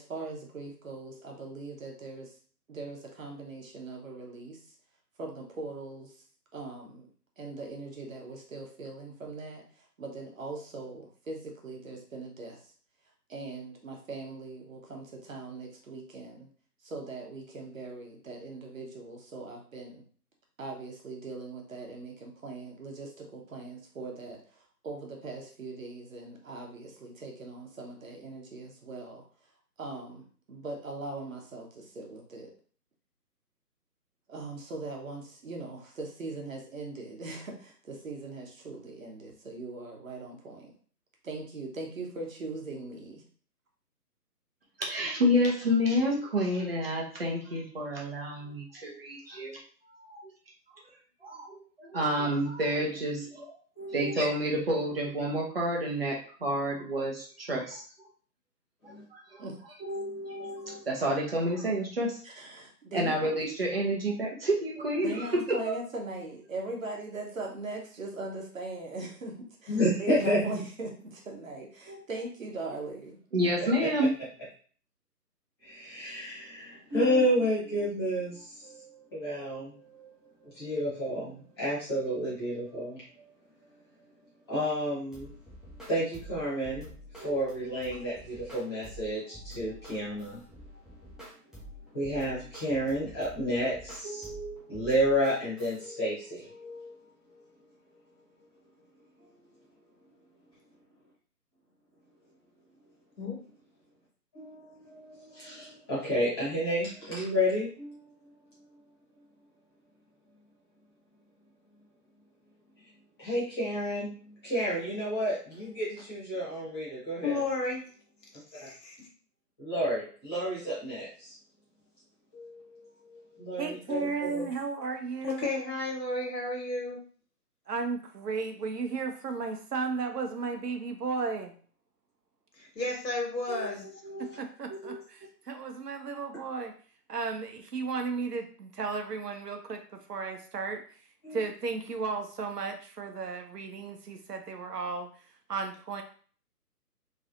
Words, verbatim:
As far as grief goes, I believe that there's there's a combination of a release from the portals um, and the energy that we're still feeling from that, but then also physically there's been a death. And my family will come to town next weekend so that we can bury that individual. So I've been obviously dealing with that and making plan logistical plans for that over the past few days, and obviously taking on some of that energy as well. Um, but allowing myself to sit with it. Um, so that once, you know, the season has ended, the season has truly ended. So you are right on point. Thank you. Thank you for choosing me. Yes, ma'am, Queen, and I thank you for allowing me to read you. Um, they're just, they told me to pull just one more card, and that card was trust. That's all they told me to say is trust. And I released your energy back to you, They're not Queen. playing tonight. Everybody that's up next, just understand. They're not playing tonight. Thank you, darling. Yes, ma'am. Oh my goodness. Wow. Beautiful. Absolutely beautiful. Um, thank you, Carmen, for relaying that beautiful message to Kiana. We have Karen up next, Lyra, and then Stacy. Okay, Ahene, are you ready? Hey, Karen. Karen, you know what? You get to choose your own reader. Go ahead. Lori. Okay. Lori. Lori's up next. Lori, Hey Karen, how are you? Okay, hi Lori, how are you? I'm great. Were you here for my son? That was my baby boy. Yes, I was. That was my little boy. Um, he wanted me to tell everyone real quick before I start to thank you all so much for the readings. He said they were all on point.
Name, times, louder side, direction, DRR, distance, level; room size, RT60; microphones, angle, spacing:
voice 1, 0.0-2.4 2.7-4.7 5.2-6.2 6.5-7.1 7.4-12.7 13.3-16.5 16.8-20.0 20.6-29.2 29.8-32.5 34.3-40.7 41.2-43.2 59.4-59.6 62.2-63.3 65.0-73.2, right 2 dB, 55° right, 0 dB, 1.0 m, -40 dB
voice 2, 44.8-49.6 49.9-50.2 51.2-53.5 53.9-57.8 59.1-59.4 60.7-62.2 62.9-65.3 65.6-65.7 73.3-74.1, equal, 40° right, -2 dB, 0.7 m, -29 dB
voice 3, 53.8-54.2 58.9-59.0 59.8-60.8 69.7-70.4 71.9-72.0 73.6-73.7 75.6-80.1 80.4-83.0 84.5-85.3 85.9-86.9 87.1-90.4 91.9-96.9 104.3-108.0 113.2-117.4 118.6-118.7 119.6-121.3 122.3-124.5 133.5-133.7 134.0-134.4 134.7-135.0 141.2-141.4, equal, 15° left, -8 dB, 1.0 m, -31 dB
sound 1, 85.1-95.8, equal, ahead, 0.4 m, -48 dB
voice 4, 117.2-117.8 118.5-119.1 125.2-127.0 132.6-133.9, left 2 dB, 85° left, 0 dB, 1.4 m, -32 dB
voice 5, 123.6-125.6 127.7-131.5 134.2-136.7 137.1-140.8 141.3-145.1 145.5-146.0, right 4 dB, 75° right, 5 dB, 0.8 m, -34 dB
3.1 x 2.8 x 2.5 m, 0.43 s
figure-of-eight pair, 160°, 48 cm